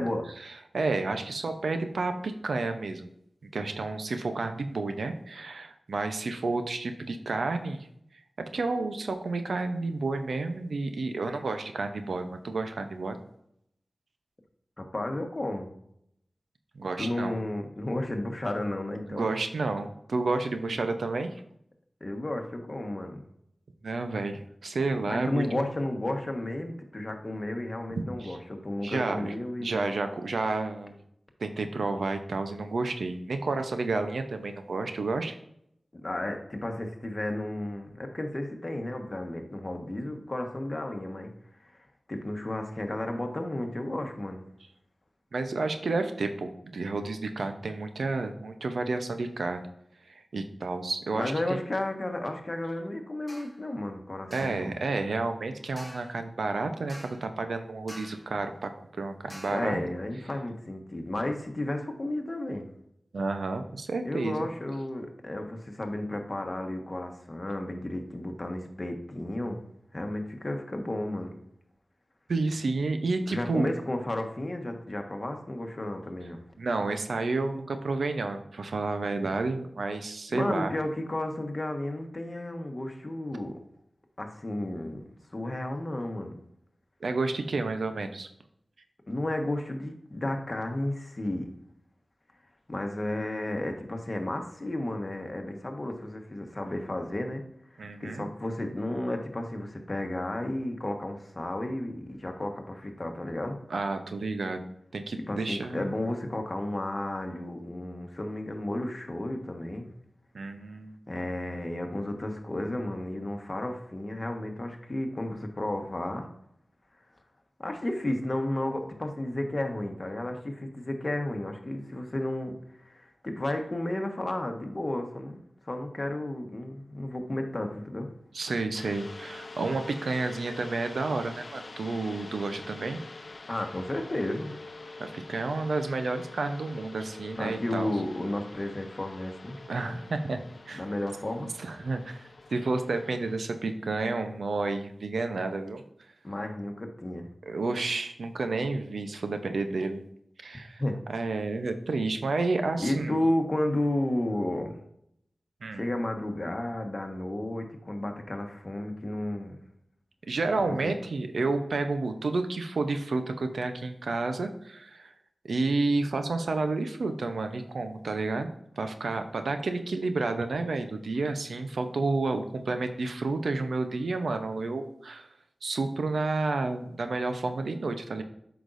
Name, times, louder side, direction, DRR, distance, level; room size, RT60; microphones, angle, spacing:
voice 1, 0.4-3.1 3.5-7.9 8.4-13.2 16.7-17.3 19.1-21.4 23.8-25.5 27.9-28.4 28.8-29.3 29.6-31.0 31.4-35.4 45.3-49.6 50.1-51.6 54.3-59.8 63.1-64.5 72.3-73.7 76.6-80.7 87.0-88.3 97.8-98.3 103.7-105.9 110.3-111.0 128.3-133.0 135.0-137.9 139.7-140.4 140.7-140.9 141.4-145.8 147.5-150.0 150.4-150.8 151.1-153.2 155.6-155.9 160.3-165.1 165.4-175.3 175.6-178.2, right 3 dB, 90° right, 7 dB, 0.7 m, -30 dB
voice 2, 14.8-15.7 17.0-19.3 22.0-23.2 25.1-29.8 35.9-41.3 41.6-41.7 42.1-44.4 51.1-54.7 59.5-62.6 64.0-69.6 69.9-71.4 73.3-76.4 80.3-83.6 84.2-85.0 85.3-86.4 89.1-91.5 92.7-97.4 97.7-103.6 105.3-109.9 111.1-116.3 117.6-122.6 122.8-125.4 125.6-128.1 133.5-134.5 137.4-139.6 140.7-141.5 146.2-147.3 150.8-151.0 152.8-154.8 155.7-159.6 160.7-160.9, left 1 dB, 40° left, 4 dB, 1.3 m, -33 dB
sound 1, 53.3-53.6 54.3-54.7 55.8-56.2 56.9-57.3 57.9-58.3 59.3-59.7, equal, 5° left, 1.2 m, -46 dB
sound 2, 128.7-143.4, left 3 dB, 65° left, 0.6 m, -46 dB
8.2 x 6.0 x 2.6 m, 0.73 s
wide cardioid pair, 50°, 0 cm